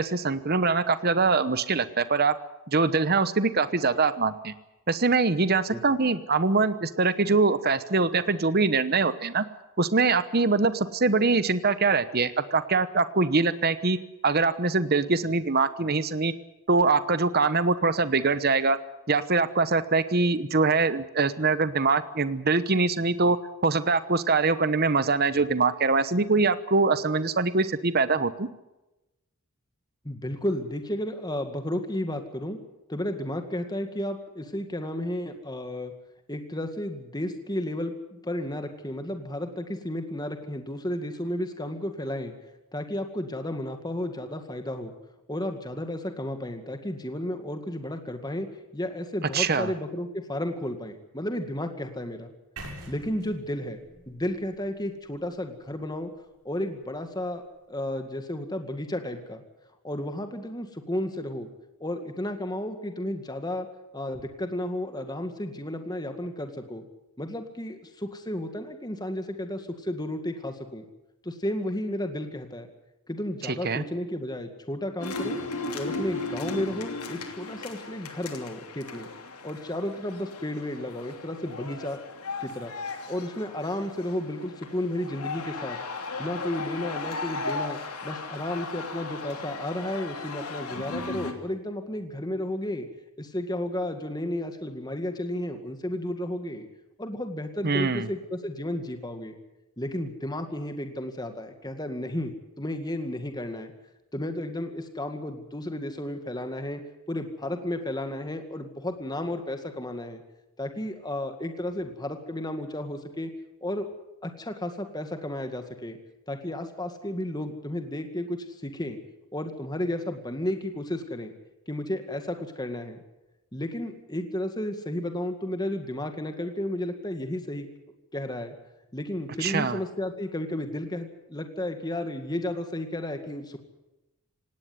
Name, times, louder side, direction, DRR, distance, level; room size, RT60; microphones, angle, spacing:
voice 1, 0.0-2.3 2.7-4.5 4.9-9.4 9.8-14.0 14.2-16.3 16.7-18.8 19.1-23.4 23.6-28.5 49.3-49.7 73.6-73.8 97.6-98.1 129.4-129.8, right 4 dB, 45° right, 14 dB, 1.0 m, -23 dB
voice 2, 30.0-32.6 32.9-35.9 36.3-42.3 42.7-44.9 45.3-48.5 48.7-52.3 52.9-53.8 54.1-56.1 56.4-57.4 57.7-59.4 59.8-61.5 61.8-63.7 63.9-66.9 67.2-70.8 71.2-72.7 73.1-75.4 75.7-79.1 79.4-82.0 82.4-82.7 83.1-85.8 86.2-92.9 93.2-96.7 97.0-99.3 99.8-103.7 104.1-106.8 107.1-110.2 110.6-113.3 113.6-113.9 114.2-116.0 116.3-119.0 119.3-121.3 121.7-123.0 123.5-127.7 128.1-128.6 128.9-133.6, left 1 dB, 20° left, 7 dB, 2.1 m, -33 dB
sound 1, 52.6-56.5, right 1 dB, 75° right, 7.1 m, -46 dB
sound 2, 75.0-91.3, left 3 dB, 85° left, 3.0 m, -36 dB
18.5 x 18.0 x 9.6 m, 0.98 s
head